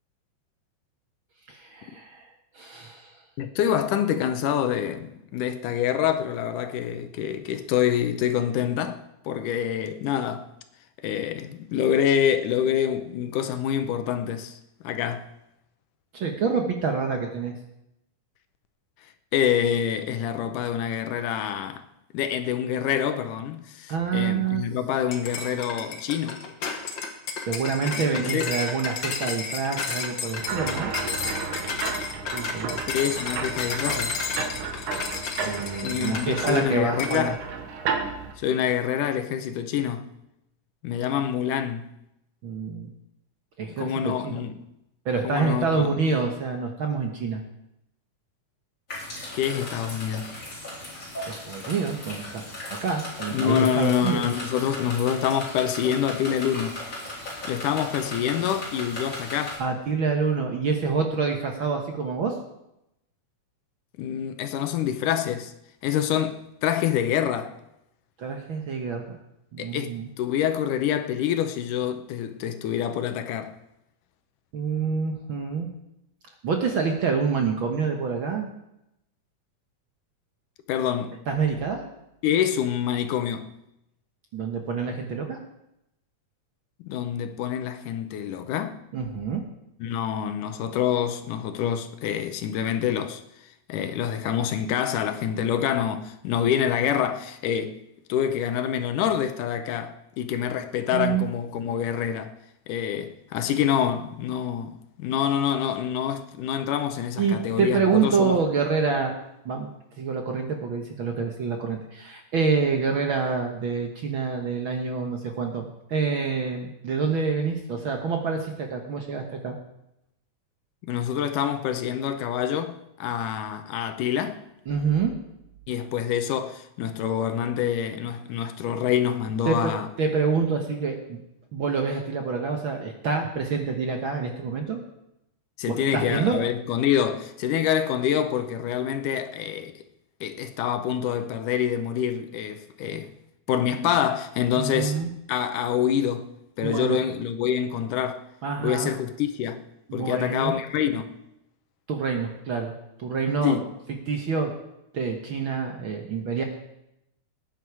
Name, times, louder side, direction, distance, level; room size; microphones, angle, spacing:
voice 1, 1.5-2.3 2.5-3.2 16.1-17.5 23.9-24.6 27.5-30.9 32.3-32.8 35.4-37.3 42.4-42.9 43.6-44.3 45.0-47.4 51.2-54.3 59.6-62.4 68.2-69.2 69.5-70.1 74.5-75.7 76.4-78.5 81.3-81.8 84.3-85.4 88.9-89.4 100.9-101.2 107.2-109.1 109.4-109.7 110.0-119.5 124.7-125.1 129.4-131.2 131.5-134.8 135.7-136.4 144.6-145.1 146.6-147.0 148.4-148.9 149.9-150.5 151.9-152.7 153.0-153.6 154.1-154.5 154.9-156.4, right 5 dB, 60° right, 1.4 m, -27 dB
voice 2, 3.4-10.5 11.0-14.6 14.8-15.3 19.3-21.8 22.1-26.4 28.0-28.5 32.9-34.2 35.4-35.5 35.8-37.4 38.4-40.1 40.8-41.9 43.7-44.5 45.2-45.9 49.3-50.3 53.3-56.9 57.4-59.6 64.0-65.5 65.8-67.6 69.6-73.6 80.7-81.2 82.2-83.5 86.8-88.8 89.8-93.2 93.7-97.8 98.1-102.3 102.7-108.4 120.8-124.4 125.7-129.9 135.6-139.8 140.2-143.1 143.5-148.3 148.6-149.7 149.9-151.2 153.4-153.6, left 9 dB, 90° left, 2.5 m, -26 dB
sound 1, 25.1-36.7 37.0-37.3, left 5 dB, 50° left, 1.6 m, -32 dB
sound 2, 30.4-38.3, right 5 dB, 80° right, 2.9 m, -33 dB
Heavy Rain Pouring Down A Window, 48.9-59.6, left 1 dB, 25° left, 4.6 m, -37 dB
19.0 x 9.7 x 4.7 m
omnidirectional pair, 3.5 m